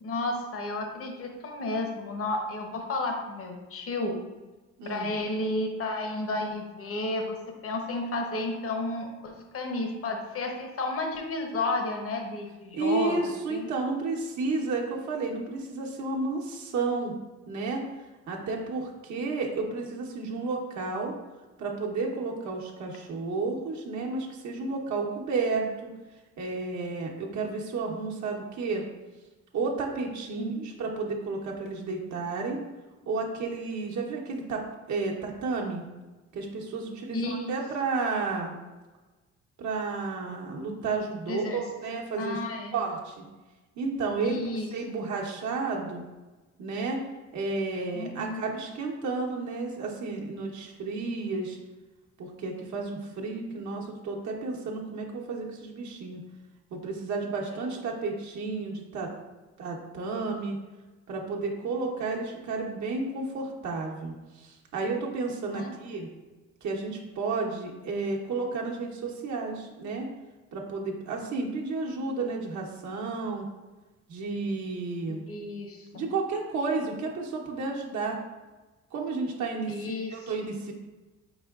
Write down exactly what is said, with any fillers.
Nossa, eu acredito mesmo. Nó- Eu vou falar com meu tio para Hum. ele estar indo aí ver. Você pensa em fazer então os canis? Pode ser assim só uma divisória, né, de tijolo, Isso, assim. então, não precisa, é o que eu falei, não precisa ser uma mansão, né? Até porque eu preciso assim, de um local para poder colocar os cachorros, né? Mas que seja um local coberto. É, eu quero ver se eu arrumo, sabe o quê? Ou tapetinhos para poder colocar para eles deitarem, ou aquele, já viu aquele ta- é, tatame que as pessoas utilizam até Isso. para para lutar judô, Exerc... né, fazer Ah, esporte. Então, é. ele por ser Isso. emborrachado, né, é, acaba Uhum. esquentando, né, assim, noites frias, porque aqui faz um frio que, nossa, eu estou até pensando como é que eu vou fazer com esses bichinhos. Vou precisar de bastante É. tapetinho, de ta- tatame, para poder colocar eles ficarem bem confortáveis. Aí eu estou pensando Uhum. aqui que a gente pode é, colocar nas redes sociais, né? Para poder, assim, pedir ajuda, né? De ração, de, de Isso. qualquer coisa, o que a pessoa puder ajudar. Como a gente está iniciando, eu estou Isso. iniciando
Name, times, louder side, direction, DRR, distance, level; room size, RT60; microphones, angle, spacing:
voice 1, 0.0-4.2 4.8-7.4 7.6-13.2 13.5-13.7 30.4-30.6 37.1-37.6 41.3-41.6 42.2-42.7 44.2-44.7 47.9-48.5 57.5-57.8 65.5-66.0 75.1-76.0 79.7-80.3, left 2 dB, 50° left, 3 dB, 0.8 m, -32 dB
voice 2, 4.8-5.1 12.7-17.1 17.4-17.8 18.3-21.1 21.6-25.9 26.4-28.8 29.5-32.6 33.1-34.6 34.9-35.8 36.3-38.5 39.6-42.4 42.7-43.2 43.8-46.0 46.6-47.0 47.3-51.6 52.2-56.2 56.7-59.1 59.6-60.6 61.1-66.1 66.6-70.0 70.5-73.5 74.1-75.2 75.9-78.2 78.9-79.7 80.1-80.7, right 3 dB, 70° right, -1 dB, 0.9 m, -32 dB
4.4 x 4.0 x 2.4 m, 1.2 s
cardioid pair, 90°, 30 cm